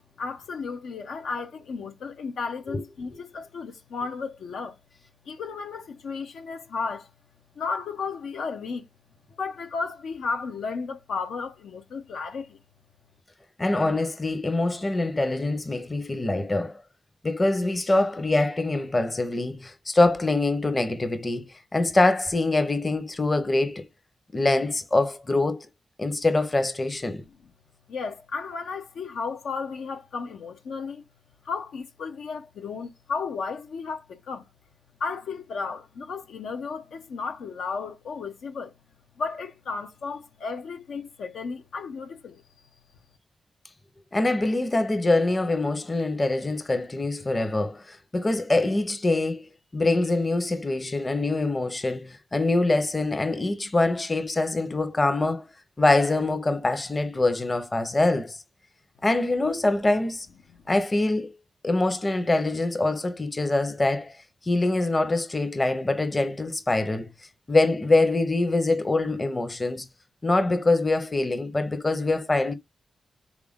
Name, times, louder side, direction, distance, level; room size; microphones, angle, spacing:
voice 1, 0.2-4.8 5.3-7.1 7.6-8.9 9.4-12.6 27.9-31.0 31.4-34.5 35.0-38.7 39.2-42.4, left 5 dB, 80° left, 0.5 m, -34 dB
voice 2, 13.6-16.7 17.2-23.9 24.3-25.7 26.0-27.2 44.1-55.5 55.8-58.4 59.0-60.3 60.7-61.3 61.6-64.2 64.5-67.1 67.5-69.9 70.2-72.5, left 2 dB, 30° left, 0.7 m, -24 dB
3.5 x 2.4 x 3.5 m
cardioid pair, 60°, 0 cm